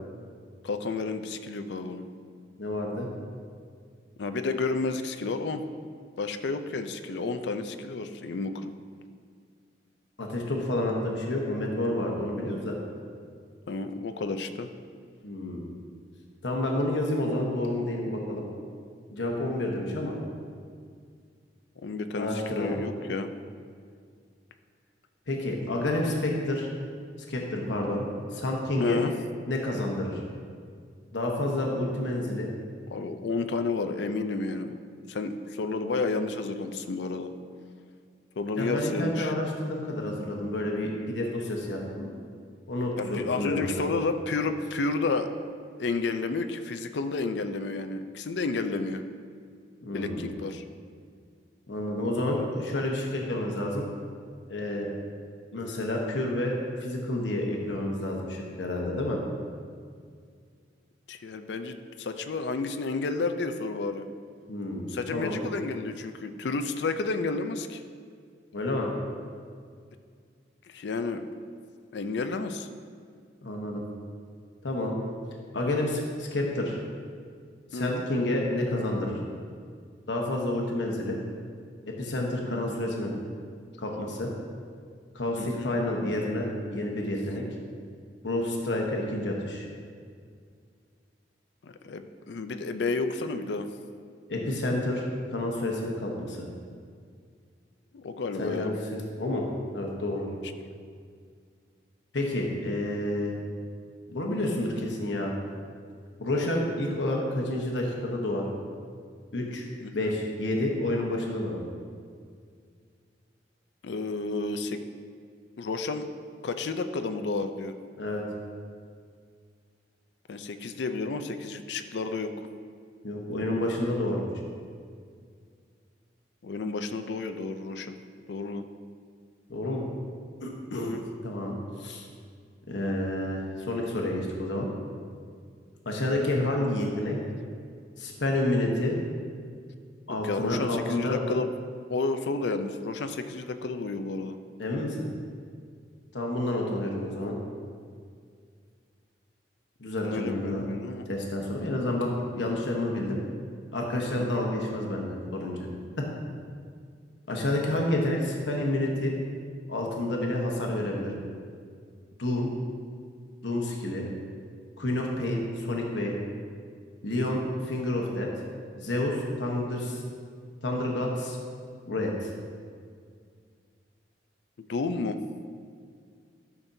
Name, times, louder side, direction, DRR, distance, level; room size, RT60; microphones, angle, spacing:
voice 1, 0.6-2.1 4.2-5.6 6.2-8.7 13.7-14.7 21.8-23.3 28.8-29.1 32.9-34.8 35.1-37.3 38.4-39.3 43.0-45.3 45.8-49.0 49.9-50.6 52.3-52.4 52.8-52.9 61.1-64.0 64.9-67.8 70.7-71.3 71.9-72.7 77.7-78.0 82.5-82.7 85.3-85.8 91.6-93.7 97.9-98.7 109.8-110.1 113.8-114.8 115.6-116.1 116.4-117.7 120.3-122.3 126.4-128.0 128.3-128.7 130.7-131.0 136.4-136.7 140.2-141.5 141.9-144.4 150.0-151.0 154.1-154.5 174.7-175.2, left 3 dB, 70° left, 8 dB, 0.4 m, -31 dB
voice 2, 2.6-3.1 10.2-12.8 15.2-15.6 16.4-18.4 19.1-20.1 22.2-22.8 25.3-26.7 27.3-28.0 28.3-29.0 29.5-30.2 31.1-32.5 38.6-42.1 42.7-43.9 49.8-50.3 51.7-53.8 54.5-54.9 55.5-56.5 56.8-59.2 64.5-64.8 65.1-65.4 68.5-68.9 73.4-73.8 74.6-75.0 75.5-76.8 77.7-79.2 80.1-81.2 81.9-83.1 83.8-84.3 85.1-87.4 88.2-89.6 94.3-95.0 95.3-96.4 98.4-99.4 99.7-100.3 102.1-103.3 104.1-105.3 106.2-108.4 109.3-109.6 109.9-111.6 118.0-118.2 123.0-124.3 129.5-129.8 130.4-132.0 132.7-134.7 135.8-137.2 138.0-139.0 140.1-141.2 144.6-145.1 146.1-147.3 149.8-150.7 151.1-153.2 153.7-155.6 156.0-156.1 157.3-159.1 159.7-161.1 162.2-162.5 163.4-164.1 164.8-166.2 167.0-168.3 168.8-170.0 170.6-171.4 171.9-172.3, left 1 dB, 85° left, 0 dB, 1.1 m, -29 dB
12.5 x 5.9 x 2.7 m, 2.1 s
head